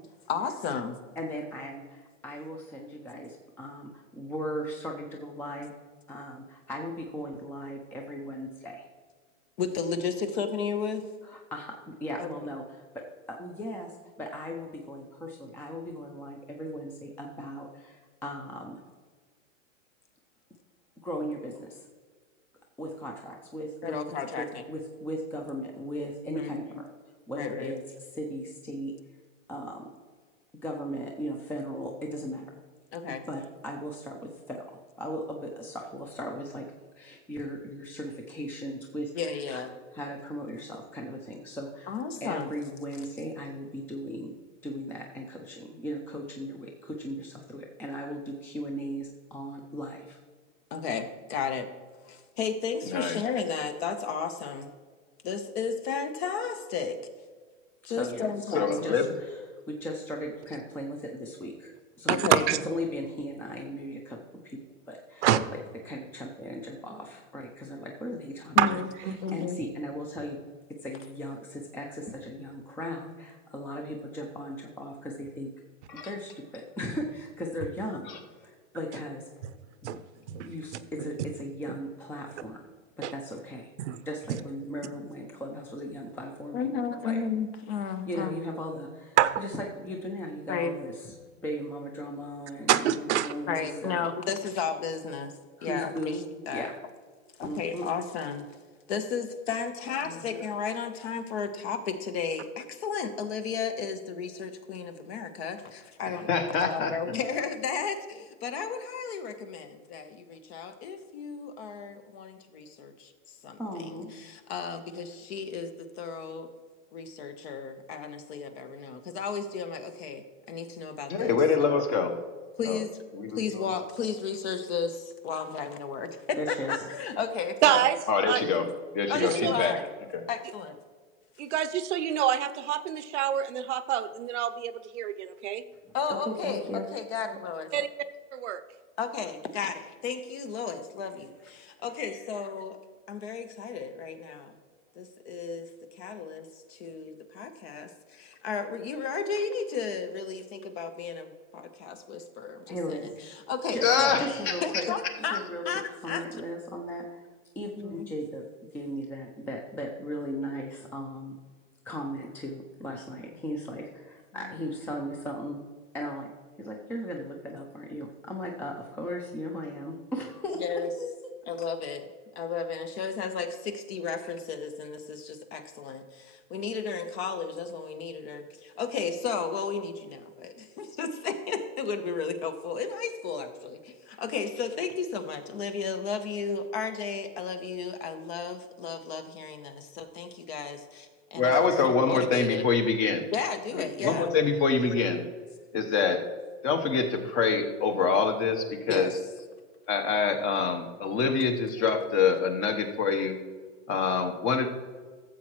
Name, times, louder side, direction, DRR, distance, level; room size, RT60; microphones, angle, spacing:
voice 1, 0.3-1.0 9.6-11.1 12.2-12.3 23.8-24.6 26.2-26.6 27.3-27.7 32.9-33.2 39.1-39.7 41.9-42.5 50.7-51.7 52.0-54.7 55.2-57.0 57.8-58.7 62.1-62.5 68.5-68.9 69.2-69.6 86.5-88.3 90.5-90.7 93.5-95.4 95.6-96.2 96.4-96.7 97.4-98.5 98.9-116.5 116.9-121.9 122.6-122.9 123.3-127.9 128.4-128.7 129.1-129.8 130.3-130.8 135.9-137.7 139.0-142.8 143.1-144.6 144.9-153.0 153.5-154.2 154.6-156.2 157.8-158.1 170.6-170.9 171.5-172.1 172.3-192.6 193.3-194.3 198.9-199.1, left 6 dB, 50° left, 10 dB, 1.1 m, -33 dB
voice 2, 1.2-5.7 6.1-8.8 11.2-18.8 21.0-21.9 22.8-24.0 24.3-26.9 27.3-28.9 29.5-29.9 30.6-32.5 33.3-36.7 36.9-39.6 39.9-44.4 44.6-50.2 57.9-62.3 62.6-64.2 64.4-64.6 64.9-65.6 65.8-68.6 69.3-70.4 70.7-75.5 76.0-79.3 79.8-80.0 80.5-82.6 83.0-83.7 84.1-86.6 86.9-87.2 88.1-91.1 91.4-94.0 95.6-96.2 96.5-96.8 97.4-97.9 113.6-114.1 126.3-126.8 135.8-136.9 152.7-153.4 153.7-153.8 154.2-154.9 155.2-155.6 156.0-157.3 157.6-158.4 158.7-161.3 161.8-165.6 165.9-166.3 166.6-171.1, equal, 5° left, 2 dB, 0.5 m, -37 dB
voice 3, 52.9-53.2 58.5-59.0 75.9-76.1 106.1-106.9 121.1-122.1 122.7-122.8 123.1-123.7 128.1-128.6 128.9-129.8 130.1-130.2 153.8-154.5 191.4-193.2 193.8-195.2 195.7-196.2 196.6-199.1 199.9-203.4 203.9-204.7, left 5 dB, 35° left, 7 dB, 1.1 m, -25 dB
voice 4, 62.2-62.6 65.2-65.4 68.6-68.7 69.1-69.2 79.8-80.0 80.3-80.5 83.0-83.1 83.8-84.0 89.2-89.4 92.7-93.3 127.6-128.0 128.3-128.4 129.2-129.6 131.4-135.6 137.7-137.9 138.3-138.6, right 11 dB, 60° right, 13 dB, 0.7 m, -26 dB
14.0 x 7.5 x 3.1 m, 1.5 s
hypercardioid pair, 130°, 39 cm